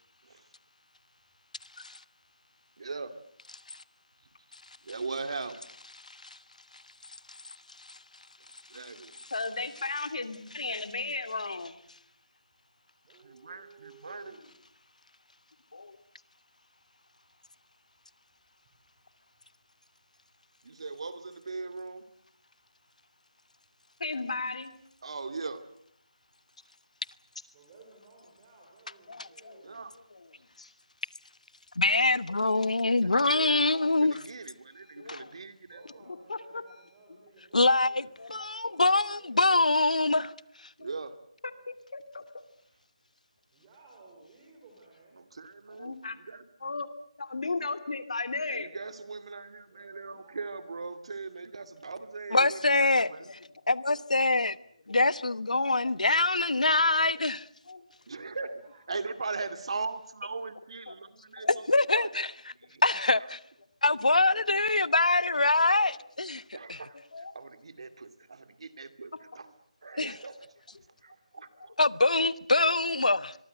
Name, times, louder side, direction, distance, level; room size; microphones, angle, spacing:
voice 1, 2.8-3.2 4.8-5.6 8.7-9.3 13.2-14.4 20.6-22.1 25.0-25.7 29.6-30.0 33.0-36.0 40.8-41.1 45.1-46.5 48.5-53.3 58.1-61.6 61.9-62.1 62.6-62.8 64.1-64.4 66.5-69.5 69.8-70.5 71.0-71.7, right 4 dB, 50° right, 2.3 m, -40 dB
voice 2, 9.3-11.7 15.7-16.0 24.0-24.7 29.1-29.6 30.1-30.3 30.6-30.7 35.0-35.3 36.1-36.6 37.1-37.2 38.2-38.7 40.8-40.9 41.7-42.2 45.7-46.2 46.6-46.9 47.2-48.7 54.3-54.5 55.5-55.9 57.7-57.8 60.9-61.0 61.4-61.6 61.9-62.1 65.2-65.3 65.7-65.8 67.1-67.3, left 3 dB, 60° left, 2.8 m, -36 dB
voice 3, 13.1-14.5 27.5-29.9 35.7-39.9 43.5-45.2 49.7-50.6 58.7-58.8 62.8-63.1 64.5-65.9, right 3 dB, 20° right, 4.3 m, -56 dB
voice 4, 31.8-34.2 35.1-35.2 37.5-40.3 52.3-53.1 53.7-54.6 54.9-57.5 61.5-62.3 62.8-63.4 63.8-66.4 66.7-66.8 70.0-70.2 71.8-73.3, left 2 dB, 90° left, 1.1 m, -24 dB
25.5 x 23.0 x 7.9 m
figure-of-eight pair, 170°, 4 cm